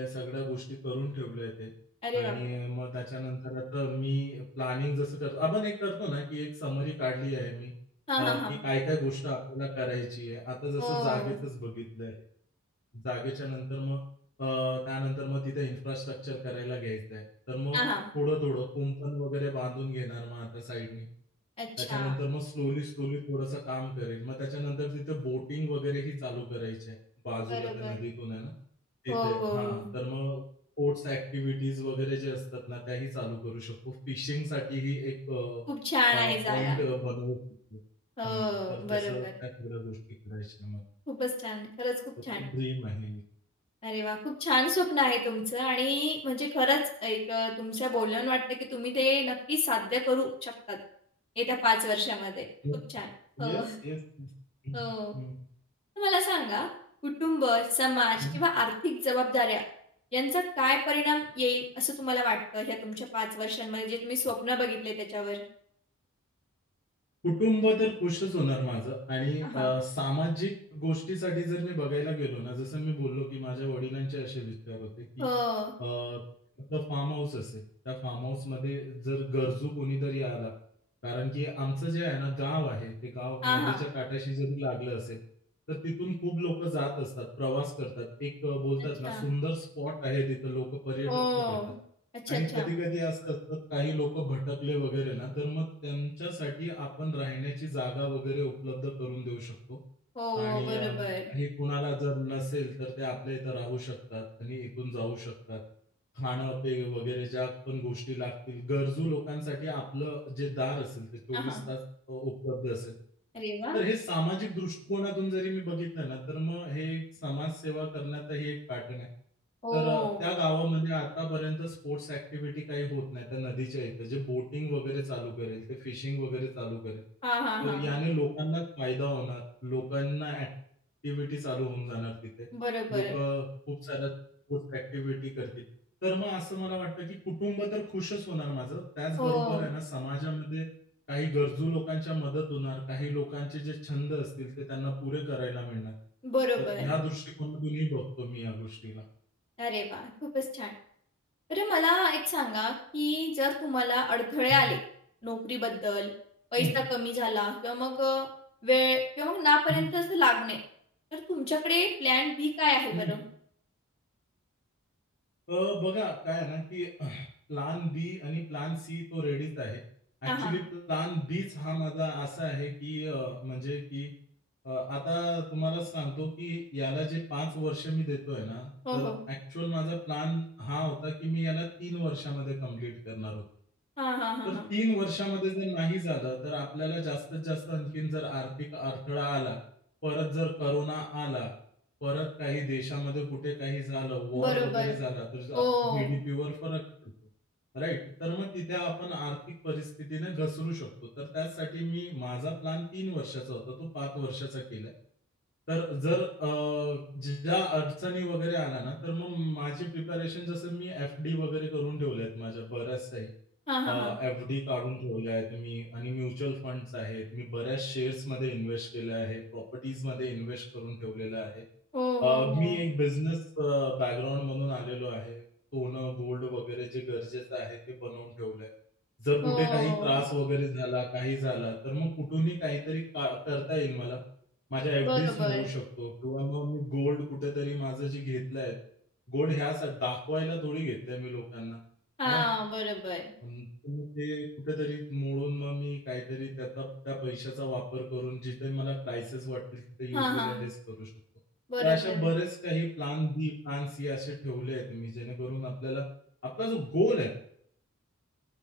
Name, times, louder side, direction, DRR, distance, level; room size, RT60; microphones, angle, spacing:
voice 1, 0.0-1.7 2.1-7.7 8.2-12.1 12.9-14.0 14.4-17.8 18.1-21.1 21.8-27.0 27.2-28.5 29.0-30.4 30.8-35.6 36.1-37.4 37.7-37.8 38.2-40.0 40.2-40.8 42.3-43.2 52.6-52.7 53.4-54.3 54.6-54.8 55.1-55.3 58.2-58.4 67.2-75.3 75.8-76.2 76.7-80.5 81.0-85.2 85.7-91.6 92.3-99.8 100.3-105.6 106.1-111.8 112.1-112.9 113.7-119.1 119.7-127.0 127.6-130.5 131.0-132.5 132.9-134.1 134.5-135.6 136.0-140.7 141.1-145.9 146.6-149.0 154.5-154.6 156.6-156.7 159.7-159.8 162.9-163.1 165.5-169.8 170.2-174.1 174.6-183.4 184.4-189.6 190.0-191.5 192.0-197.1 197.7-199.4 199.6-204.9 205.7-213.3 213.9-221.6 222.2-225.4 225.7-228.7 229.2-234.2 234.7-238.7 239.3-241.8 242.2-242.5 243.4-251.1 251.8-256.0 256.4-257.3, left 1 dB, 55° left, -6 dB, 3.2 m, -33 dB
voice 2, 2.0-2.4 8.1-8.5 10.8-11.4 17.7-18.1 21.6-22.1 27.5-27.9 29.1-29.9 35.7-36.8 38.2-39.3 41.1-42.4 43.8-50.8 51.4-52.5 52.9-53.1 53.4-53.7 54.7-55.1 56.0-56.7 57.0-59.6 60.1-65.4 69.4-69.7 75.2-75.7 83.4-83.8 89.0-89.3 91.1-91.8 92.3-92.7 100.2-101.3 111.3-111.6 113.3-113.8 119.6-120.2 127.2-127.9 132.5-133.1 139.2-139.7 146.2-146.9 149.6-150.7 151.5-154.8 155.2-156.1 156.5-158.3 158.6-160.6 161.1-163.2 170.2-170.6 178.9-179.2 184.0-184.7 194.3-195.0 195.5-196.1 213.7-214.2 221.9-222.8 229.4-230.2 235.0-235.7 242.2-243.3 250.1-250.6 251.7-252.3, left 2 dB, 30° left, -2 dB, 3.7 m, -29 dB
22.5 x 7.6 x 3.8 m, 0.64 s
head